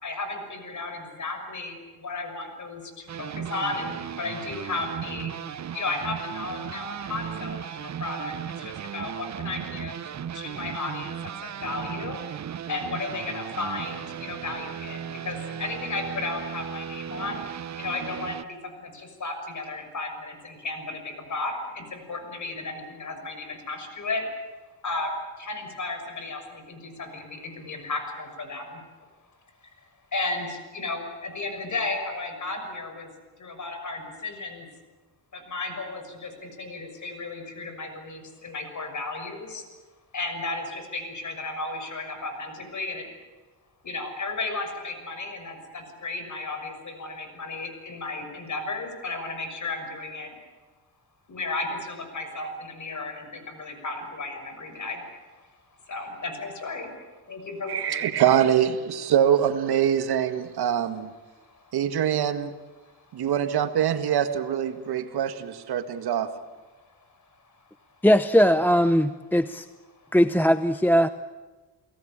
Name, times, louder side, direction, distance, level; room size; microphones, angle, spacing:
voice 1, 0.0-5.3 5.7-10.0 10.3-12.2 12.7-17.4 17.8-24.2 24.8-25.1 25.4-28.8 30.1-33.1 33.4-34.7 35.3-39.6 40.1-43.1 43.8-50.3 51.3-55.0 55.9-56.9 57.3-58.1, left 3 dB, 45° left, 6.4 m, -34 dB
sound 1, 3.1-18.4, right 9 dB, 45° right, 0.8 m, -36 dB
voice 2, 57.7-61.1 61.7-62.5 63.1-66.3, right 9 dB, 70° right, 1.8 m, -24 dB
voice 3, 68.0-69.7 70.1-71.1, equal, 5° left, 0.8 m, -20 dB
29.5 x 18.0 x 8.9 m
cardioid pair, 80°, 40 cm